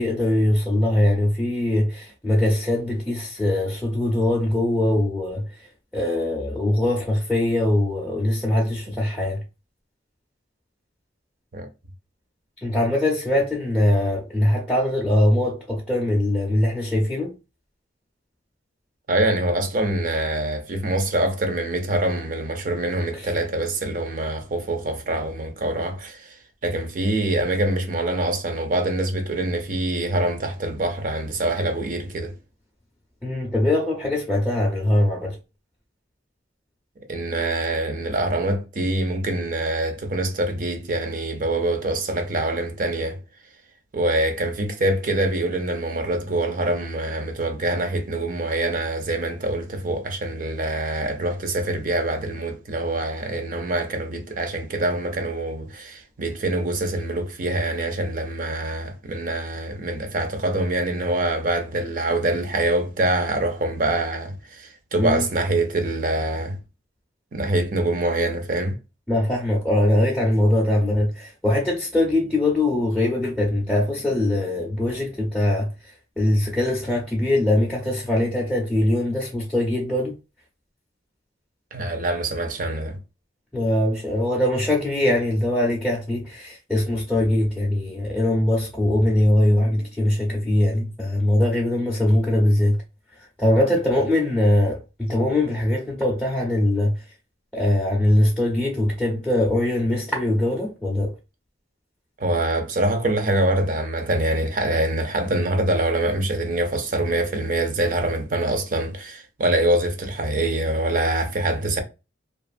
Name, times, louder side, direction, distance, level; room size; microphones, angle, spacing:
voice 1, 0.0-5.4 5.9-9.4 12.6-17.4 23.1-23.3 33.2-35.4 65.0-65.3 69.1-75.7 76.2-80.1 83.5-92.8 93.4-97.0 97.5-101.2, left 1 dB, 5° left, 0.5 m, -22 dB
voice 2, 19.1-26.4 26.6-32.3 37.1-43.2 43.9-66.6 67.3-68.8 81.7-83.0 102.2-111.8, right 1 dB, 45° right, 0.5 m, -24 dB
2.4 x 2.4 x 2.5 m
head